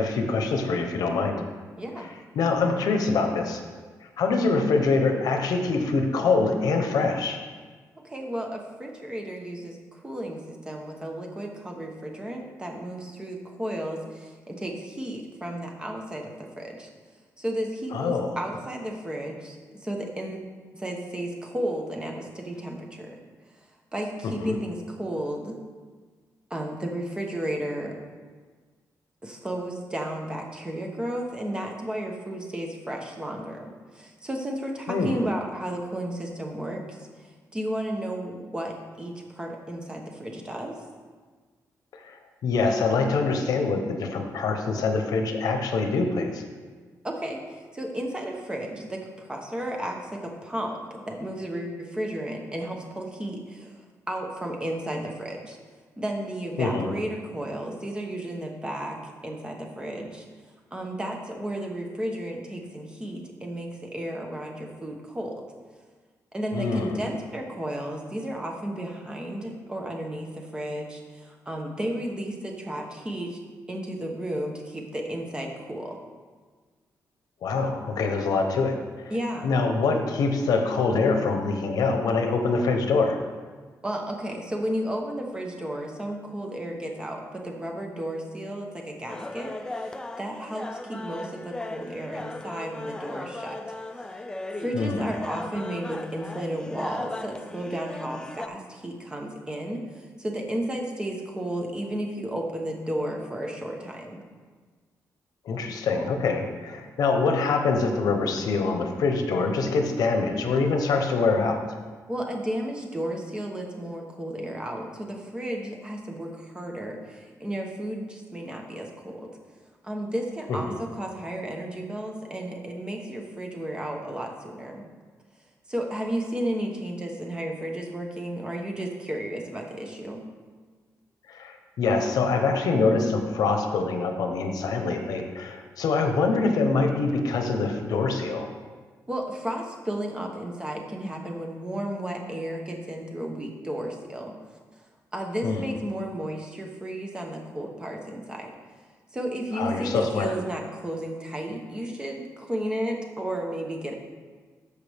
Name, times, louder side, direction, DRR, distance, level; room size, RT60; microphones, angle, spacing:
voice 1, 0.0-1.4 2.3-3.6 4.2-7.4 17.9-18.3 24.2-24.6 34.9-35.2 42.0-42.2 42.4-46.4 56.6-56.9 66.5-67.0 77.4-79.1 79.4-83.2 94.7-95.0 105.4-111.6 120.5-120.7 131.3-138.5 145.4-145.7 149.5-150.3, left 4 dB, 80° left, 5 dB, 0.9 m, -24 dB
voice 2, 1.8-2.1 8.0-16.9 17.4-20.5 20.7-23.2 23.9-25.6 26.5-27.9 29.2-40.8 47.0-53.7 54.1-55.6 56.0-60.2 60.7-65.5 66.3-73.4 73.7-76.0 79.1-79.5 83.8-89.9 90.2-93.6 94.5-104.2 112.1-119.3 119.8-124.8 125.7-130.2 139.1-144.3 145.1-148.5 149.1-153.9, right 1 dB, 15° right, 1 dB, 1.0 m, -33 dB
sound 1, 89.1-98.5, left 2 dB, 10° left, 0.3 m, -37 dB
13.5 x 4.9 x 3.5 m, 1.5 s
wide cardioid pair, 175°, 6 cm